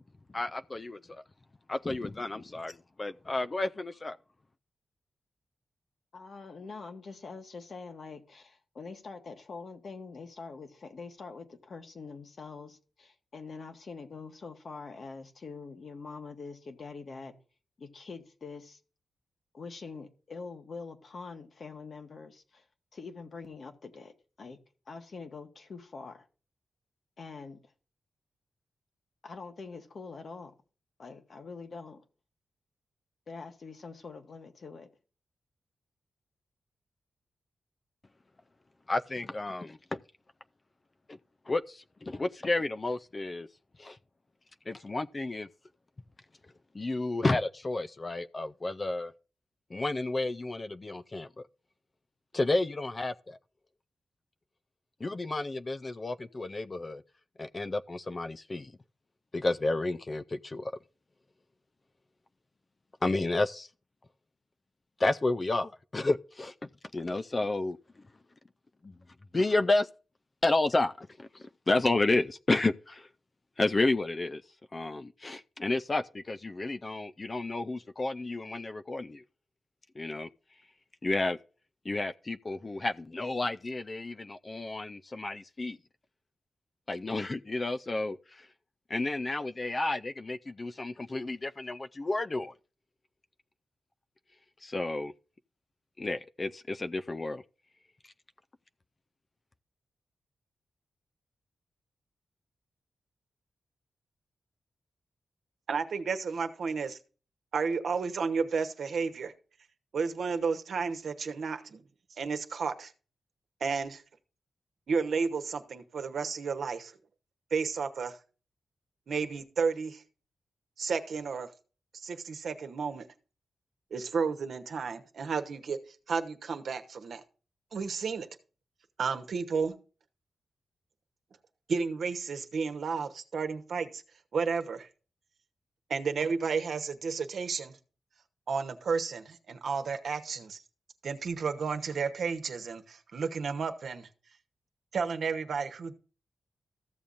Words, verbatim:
I, I thought you were. T- I thought you were done. I'm sorry, but uh, go ahead and finish up. Uh, no, I'm just, I was just saying, like, when they start that trolling thing, they start with, fa- they start with the person themselves. And then I've seen it go so far as to your mama this, your daddy that, your kids this, wishing ill will upon family members to even bringing up the dead. Like, I've seen it go too far. And I don't think it's cool at all. Like, I really don't. There has to be some sort of limit to it. I think um, what's what's scary the most is it's one thing if you had a choice, right, of whether when and where you wanted to be on camera. Today, you don't have that. You could be minding your business, walking through a neighborhood, and end up on somebody's feed because their ring can't pick you up. I mean, that's that's where we are, you know. So be your best at all times. That's all it is. That's really what it is. Um, and it sucks because you really don't you don't know who's recording you and when they're recording you. You know, you have you have people who have no idea they're even on somebody's feed. Like, no, you know, so, and then now with A I, they can make you do something completely different than what you were doing. So, yeah, it's it's a different world. And I think that's what my point is. Are you always on your best behavior? What is one of those times that you're not and it's caught and you're labeled something for the rest of your life based off a maybe thirty second or sixty second moment? It's frozen in time. And how do you get, how do you come back from that? We've seen it. Um, people getting racist, being loud, starting fights, whatever. And then everybody has a dissertation on the person and all their actions. Then people are going to their pages and looking them up and telling everybody who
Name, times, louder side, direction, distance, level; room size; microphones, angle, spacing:
voice 1, 0.3-1.2 1.7-4.2 38.9-40.0 41.5-43.5 43.8-44.0 44.7-45.5 46.7-49.1 49.7-51.5 52.3-53.4 55.0-57.0 57.4-58.7 59.3-60.7 63.0-63.7 65.0-66.5 66.9-67.8 68.8-68.9 69.3-69.9 70.4-73.1 73.6-74.4 74.7-79.2 80.0-80.3 81.0-81.4 81.9-85.8 86.9-88.5 88.9-92.5 94.6-95.1 96.0-97.4, left 2 dB, 35° left, 0.4 m, -31 dB
voice 2, 6.1-17.3 17.8-18.8 19.5-22.6 22.9-24.6 24.9-26.3 27.2-27.6 29.2-30.5 31.0-32.0 33.3-34.9, left 4 dB, 60° left, 1.2 m, -44 dB
voice 3, 105.7-107.0 107.5-109.3 109.9-111.8 112.2-112.9 113.6-114.0 114.9-116.9 117.5-118.2 119.1-120.0 120.8-121.5 122.0-123.1 123.9-125.8 126.1-127.2 127.7-128.3 129.0-129.7 131.7-134.0 134.3-134.9 135.9-137.8 138.5-140.6 141.0-144.1 144.9-146.0, right 5 dB, 75° right, 1.0 m, -32 dB
14.5 x 6.9 x 2.5 m
cardioid pair, 75°, 0 cm